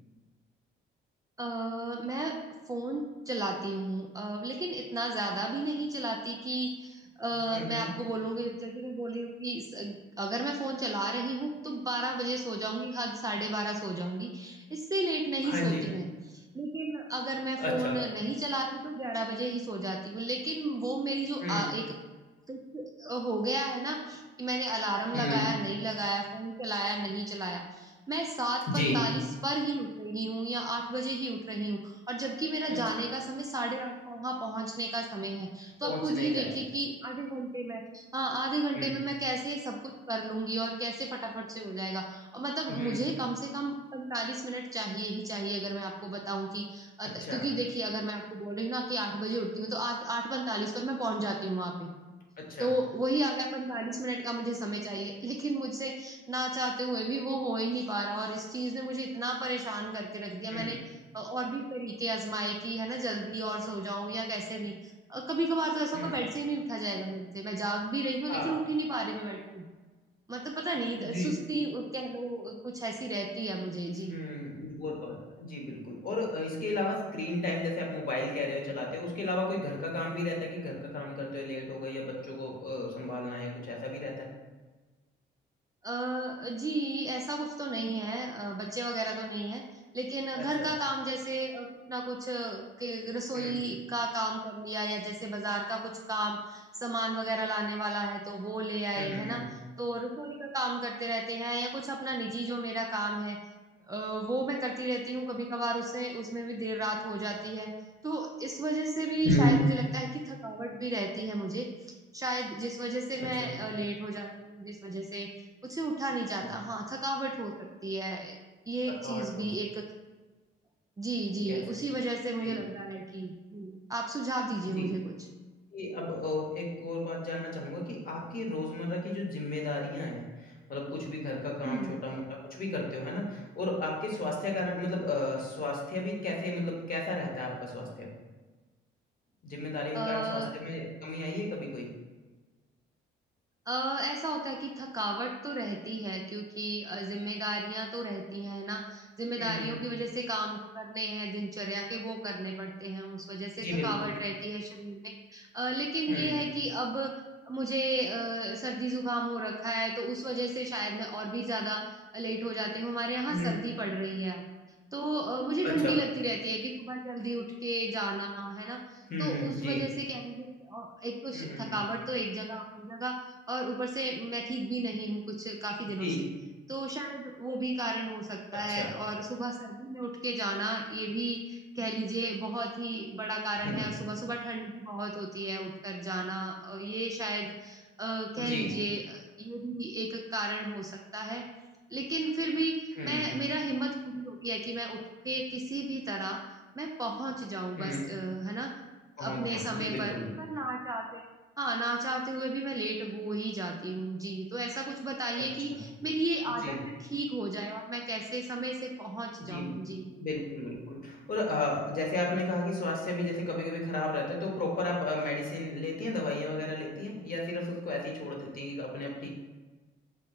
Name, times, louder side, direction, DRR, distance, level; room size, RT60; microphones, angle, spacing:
voice 1, 1.4-2.3 2.7-16.1 16.3-21.8 22.5-51.9 52.6-60.8 61.1-64.7 65.1-69.7 70.3-74.2 85.8-89.6 89.9-99.4 99.8-103.4 103.9-107.7 108.0-115.3 115.6-118.4 118.7-119.8 121.0-125.1 131.6-131.9 139.9-140.5 143.7-155.0 155.3-157.1 157.5-164.5 164.9-173.1 173.5-176.3 176.7-191.4 191.9-195.0 195.2-196.4 196.7-198.7 199.2-201.2 201.6-206.8 207.1-210.1, right 2 dB, 15° right, 1 dB, 0.4 m, -34 dB
voice 2, 7.3-7.9 15.4-15.9 17.6-18.0 21.4-21.6 25.1-25.5 28.7-29.0 32.7-32.8 35.8-36.5 38.7-38.9 42.7-43.0 47.2-47.4 52.4-52.7 60.5-60.8 65.9-66.1 68.3-68.6 70.9-71.3 74.1-84.3 90.3-90.7 93.3-93.5 98.9-99.4 109.2-109.6 113.2-113.6 116.4-116.5 118.8-119.5 121.4-121.6 122.4-122.6 124.6-124.9 125.7-132.2 132.5-138.1 139.4-141.9 149.4-149.8 153.6-154.1 156.1-156.4 163.3-163.6 165.6-165.9 169.1-169.8 171.3-171.8 176.0-176.2 178.7-178.9 183.5-183.8 188.3-188.7 193.0-193.2 197.8-198.0 199.2-200.3 205.4-205.8 206.4-206.8 209.4-209.7 210.2-219.3, left 1 dB, 45° left, 0 dB, 1.0 m, -33 dB
5.6 x 2.1 x 2.6 m, 1.2 s
cardioid pair, 90°, 20 cm